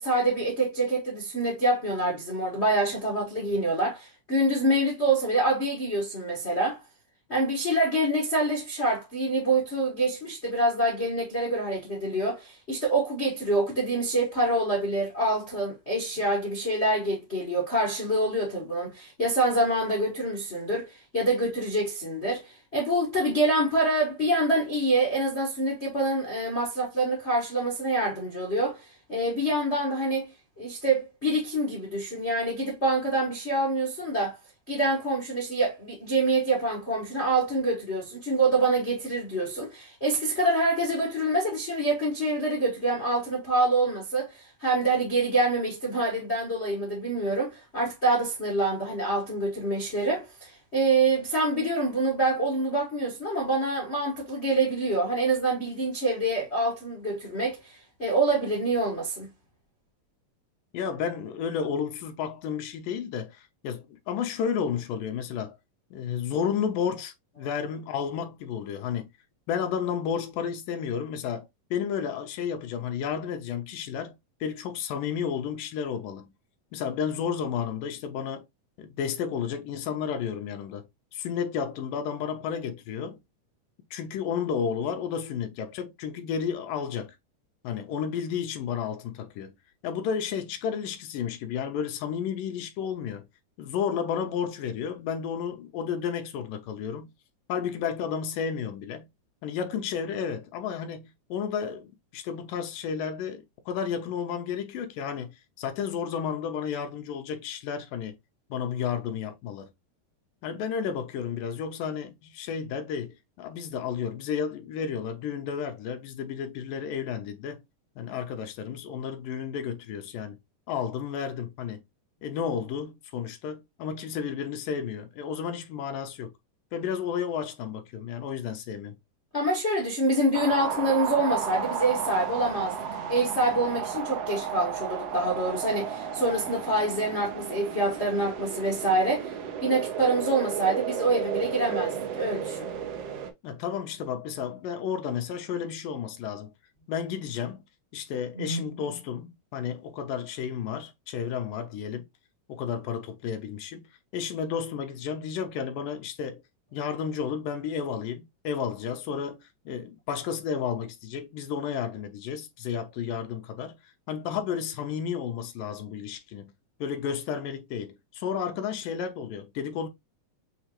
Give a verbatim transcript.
sade bir etek ceketle de sünnet yapmıyorlar bizim orada. Bayağı şatafatlı giyiniyorlar. Gündüz mevlid olsa bile abiye giyiyorsun mesela. Yani bir şeyler gelenekselleşmiş artık. Dini boyutu geçmiş de biraz daha geleneklere göre hareket ediliyor. İşte oku getiriyor. Oku dediğimiz şey para olabilir, altın, eşya gibi şeyler geliyor. Karşılığı oluyor tabii bunun. Ya sen zamanında götürmüşsündür ya da götüreceksindir. E bu tabii gelen para bir yandan iyi. En azından sünnet yapanın e, masraflarını karşılamasına yardımcı oluyor. E, bir yandan da hani işte birikim gibi düşün. Yani gidip bankadan bir şey almıyorsun da giden komşuna işte bir cemiyet yapan komşuna altın götürüyorsun. Çünkü o da bana getirir diyorsun. Eskisi kadar herkese götürülmese de şimdi yakın çevrelere götürüyor. Hem altının pahalı olması hem de hani geri gelmeme ihtimalinden dolayı mıdır bilmiyorum. Artık daha da sınırlandı hani altın götürme işleri. Ee, sen biliyorum bunu belki olumlu bakmıyorsun ama bana mantıklı gelebiliyor. Hani en azından bildiğin çevreye altın götürmek e, olabilir. Niye olmasın? Ya ben öyle olumsuz baktığım bir şey değil de ya, ama şöyle olmuş oluyor mesela e, zorunlu borç ver, almak gibi oluyor. Hani ben adamdan borç para istemiyorum. Mesela benim öyle şey yapacağım hani yardım edeceğim kişiler benim çok samimi olduğum kişiler olmalı. Mesela ben zor zamanımda işte bana destek olacak insanlar arıyorum yanımda. Sünnet yaptığımda adam bana para getiriyor. Çünkü onun da oğlu var. O da sünnet yapacak. Çünkü geri alacak. Hani onu bildiği için bana altın takıyor. Ya bu da şey çıkar ilişkisiymiş gibi. Yani böyle samimi bir ilişki olmuyor. Zorla bana borç veriyor. Ben de onu o da ödemek zorunda kalıyorum. Halbuki belki adamı sevmiyorum bile. Hani yakın çevre evet ama hani onu da işte bu tarz şeylerde o kadar yakın olmam gerekiyor ki hani zaten zor zamanında bana yardımcı olacak kişiler hani bana bu yardımı yapmalı. Hani ben öyle bakıyorum biraz. Yoksa hani şey de değil. Ya biz de alıyor. Bize ya- veriyorlar. Düğünde verdiler. Biz de bile birileri evlendiğinde hani arkadaşlarımız onları düğününde götürüyoruz yani. Aldım verdim hani. E ne oldu sonuçta? Ama kimse birbirini sevmiyor. E o zaman hiçbir manası yok. Ve biraz olaya o açıdan bakıyorum. Yani o yüzden sevmiyorum. Ama şöyle düşün, bizim düğün altınlarımız olmasaydı biz ev sahibi olamazdık. Ev sahibi olmak için çok geç kalmış olurduk daha doğrusu. Hani sonrasında faizlerin artması, ev fiyatlarının artması vesaire. Bir nakit paramız olmasaydı biz o eve bile giremezdik. Öyle düşün. Ya tamam işte bak mesela ben orada mesela şöyle bir şey olması lazım. Ben gideceğim işte eşim dostum hani o kadar şeyim var çevrem var diyelim o kadar para toplayabilmişim. Eşime dostuma gideceğim diyeceğim ki hani bana işte yardımcı olun ben bir ev alayım ev alacağız sonra e, başkası da ev almak isteyecek biz de ona yardım edeceğiz bize yaptığı yardım kadar. Hani daha böyle samimi olması lazım bu ilişkinin böyle göstermelik değil. Sonra arkadan şeyler de oluyor dedikodu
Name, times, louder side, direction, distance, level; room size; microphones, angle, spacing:
voice 1, 0.0-6.8 7.3-30.3 30.6-34.4 34.7-59.3 129.3-132.8 133.1-139.3 139.6-142.7 148.3-148.6, right 2 dB, 60° left, 0.6 m, -26 dB
voice 2, 60.7-65.6 65.9-69.1 69.5-74.1 74.4-76.3 76.7-78.5 78.8-80.9 81.1-83.2 83.9-87.2 87.6-89.5 89.8-93.3 93.6-97.1 97.5-99.1 99.4-108.2 108.5-109.7 110.4-117.6 118.0-120.4 120.7-121.8 122.2-126.3 126.7-129.0 143.4-146.5 146.9-147.6 147.9-152.0 152.5-156.4 156.7-163.7 164.1-166.5 166.8-169.9, left 7 dB, 75° left, 2.3 m, -32 dB
sound 1, 130.3-143.3, right 8 dB, 90° right, 1.3 m, -33 dB
6.8 x 2.4 x 2.9 m
omnidirectional pair, 3.9 m